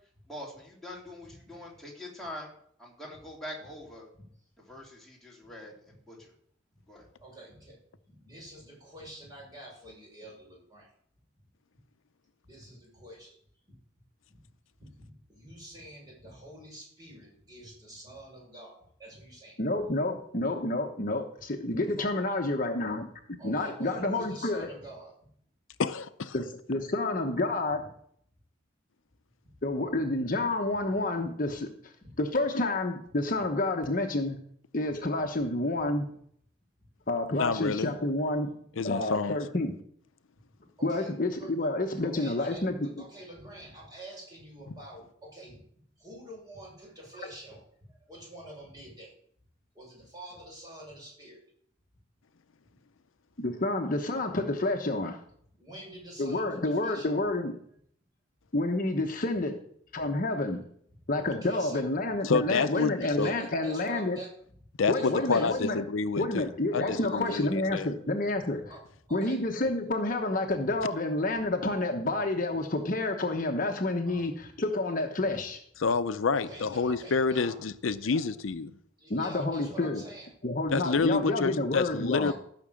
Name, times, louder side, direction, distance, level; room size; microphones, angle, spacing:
voice 1, 0.3-2.5 2.8-4.1 4.7-6.3 6.9-7.1, left 1 dB, ahead, 3.2 m, -44 dB
voice 2, 1.3-1.6 7.2-7.8 8.1-10.9 12.4-13.4 14.3-14.4 15.0-19.6 22.0-22.5 23.4-25.1 30.9-31.0 40.8-41.5 42.0-42.6 43.0-45.6 46.0-49.1 49.7-51.4 55.6-57.2 61.3-61.9 62.7-64.6 64.9-65.7 66.8-67.5 68.7-68.8 69.1-69.4 74.1-74.2 76.4-77.6 78.1-78.2 79.0-80.3 80.8-81.1 82.2-82.3, right 1 dB, 20° right, 6.2 m, -47 dB
voice 3, 19.6-23.1 23.4-24.7 26.3-27.8 29.6-31.7 32.2-34.4 34.7-36.1 37.1-38.5 38.8-39.8 40.8-43.0 53.4-55.2 56.2-57.5 58.5-59.6 59.9-60.6 61.1-64.2 64.9-65.9 66.2-68.6 69.1-75.6 79.1-80.0 80.4-82.3, left 2 dB, 45° left, 1.0 m, -29 dB
voice 4, 25.8-26.3 37.3-37.9 38.8-39.4 62.2-63.4 64.8-67.9 75.8-78.7 80.7-82.3, left 4 dB, 90° left, 0.6 m, -28 dB
15.0 x 6.1 x 7.6 m
head